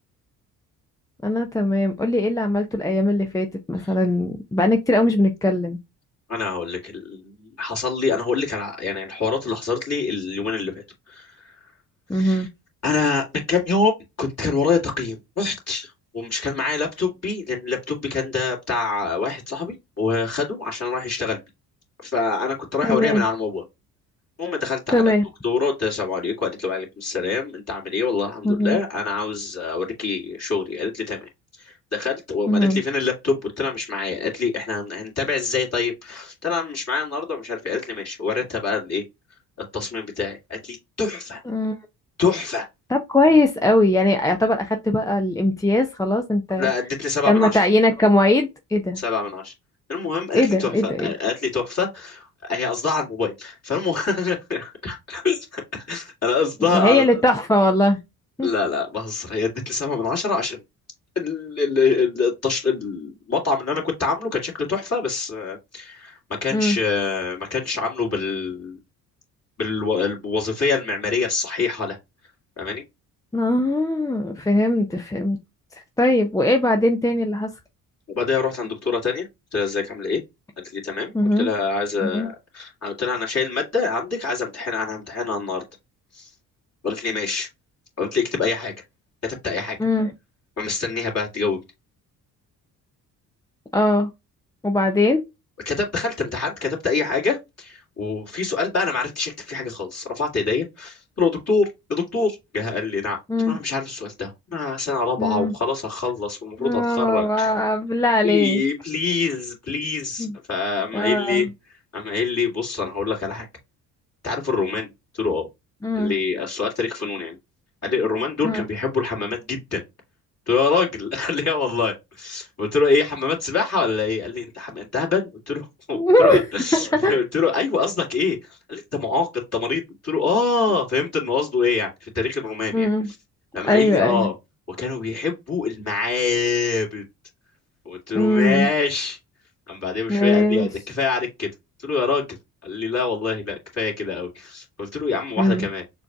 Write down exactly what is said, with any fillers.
انا تمام. قولي ايه اللي عملته الايام اللي فاتت مثلا، بقالنا كتير قوي مش بنتكلم. انا هقول لك اللي حصل لي. انا هقول لك على يعني الحوارات اللي حصلت لي اليومين اللي فاتوا. مهم. انا من كام يوم كنت كان ورايا تقييم، رحت ومش كان معايا لابتوبي، لان لابتوبي كان ده بتاع واحد صاحبي وخده عشان راح يشتغل بيه. فانا كنت رايح اوريها من تمام. على الموبايل. المهم دخلت على تمام. الدكتوره، قلت لها السلام عليكم، قالت لي وعليكم السلام، انت عامل ايه؟ والله الحمد لله، مهم. انا عاوز اوريكي شغلي. قالت لي تمام. دخلت وقالت لي مهم. فين اللابتوب؟ قلت لها مش معايا. قالت لي احنا هن- هنتابع ازاي طيب؟ قلت لها مش معايا النهارده ومش عارف ايه. قالت لي ماشي. وريتها بقى الايه، التصميم بتاعي. قالت لي تحفه، مم. تحفه. طب كويس قوي، يعني يعتبر اخدت بقى الامتياز خلاص انت. لا ادتني سبعة من تم عشرة. تعيينك كمعيد؟ ايه ده؟ سبعة من عشرة. المهم ايه قالت لي ده؟ ايه تحفه، ده؟ ايه ده؟ قالت لي تحفه. هي قصدها على الموبايل. فالمهم انا قصدها ده هي على. اللي تحفة والله. لا لا بهزر، هي ادت لي سبعة من عشرة عشان ال- ال- التش... المطعم اللي انا كنت عامله كان شكله تحفه، بس ما كانش مم. ما كانش عامله بال بالوظيفيه المعماريه الصحيحه له. فاهماني؟ اه، فهمت فهمت. طيب وايه بعدين تاني اللي حصل؟ وبعدها رحت عند دكتوره تانية، قلت لها ازيك عامله ايه؟ قالت لي تمام. قلت مهم. لها عايزه، مهم. انا قلت لها انا شايل ماده عندك عايزه امتحنها، انا همتحنها النهارده. قالت لي ماشي. قالت لي اكتب اي حاجه. كتبت اي حاجه. مم. فمستنيها بقى تجاوبني. اه، وبعدين؟ كتبت، دخلت امتحنت، كتبت اي حاجه. وفي سؤال بقى انا ما عرفتش اكتب فيه حاجه خالص. رفعت ايديا قلت له يا دكتور يا دكتور. جه قال لي نعم. قلت له انا مم. مش عارف السؤال ده، انا سنه رابعه مم. وخلاص هخلص والمفروض اتخرج. اه، بالله عليك. إيه بليز بليز. فقام قايل اه. لي قام قايل لي بص انا هقول لك على حاجه. انت عارف الرومان؟ قلت له اه. قال مم. لي السؤال تاريخ فنون يعني. قال لي الرومان دول كانوا مم. بيحبوا الحمامات جدا. قلت له يا راجل قال لي اه والله. قلت له ايه، حمامات سباحه ولا ايه؟ قال لي انت حم... انت هبل. قلت له قلت له قلت له ايوه قصدك ايه؟ قال لي انت معاق، انت مريض. قلت له اه، فهمت انه قصده ايه يعني في التاريخ الروماني يعني. مم. قام قايل لي ايوه ايوه. اه، وكانوا بيحبوا المعابد. قلت له مم. ماشي. قام بعدين بشويه قال لي ده ماشي. كفايه عليك كده. قلت له يا راجل. قال لي لا والله لا كفايه كده قوي. قلت له يا عم واحده مم. كمان.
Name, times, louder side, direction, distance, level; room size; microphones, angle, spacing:
voice 1, 1.2-5.8 12.1-12.5 22.8-23.2 24.9-25.2 28.4-28.8 32.5-32.8 41.5-41.7 42.9-46.7 47.3-49.0 50.3-51.1 56.7-58.0 58.4-58.5 66.5-66.8 73.3-75.4 76.0-77.5 81.1-81.5 82.0-82.3 89.8-90.1 93.7-94.1 94.6-95.2 103.3-103.6 105.2-105.5 106.6-108.6 110.2-110.3 110.9-111.5 115.8-116.1 118.4-118.6 125.9-126.4 126.7-127.2 132.7-133.1 133.7-134.3 138.1-138.7 140.1-140.7 145.4-145.7, left 1 dB, 5° left, 0.5 m, -20 dB
voice 2, 6.3-11.6 12.1-12.5 12.8-21.4 22.0-23.6 24.4-25.0 25.4-31.3 31.6-39.0 39.7-41.4 42.2-42.7 46.6-47.6 49.0-49.5 49.9-57.1 58.4-60.6 61.2-68.8 69.6-72.0 72.6-72.8 78.1-80.2 80.7-85.6 86.1-86.3 86.8-87.5 88.0-88.7 89.2-89.8 90.6-91.6 95.7-103.2 103.5-107.5 108.2-111.5 111.9-113.5 114.2-115.5 115.9-117.4 117.8-119.8 120.5-132.9 133.5-134.3 134.7-137.0 137.9-139.2 139.7-141.5 141.8-142.4 142.6-145.8, left 4 dB, 30° left, 2.2 m, -25 dB
6.7 x 2.6 x 2.3 m
hypercardioid pair, 50°, 48 cm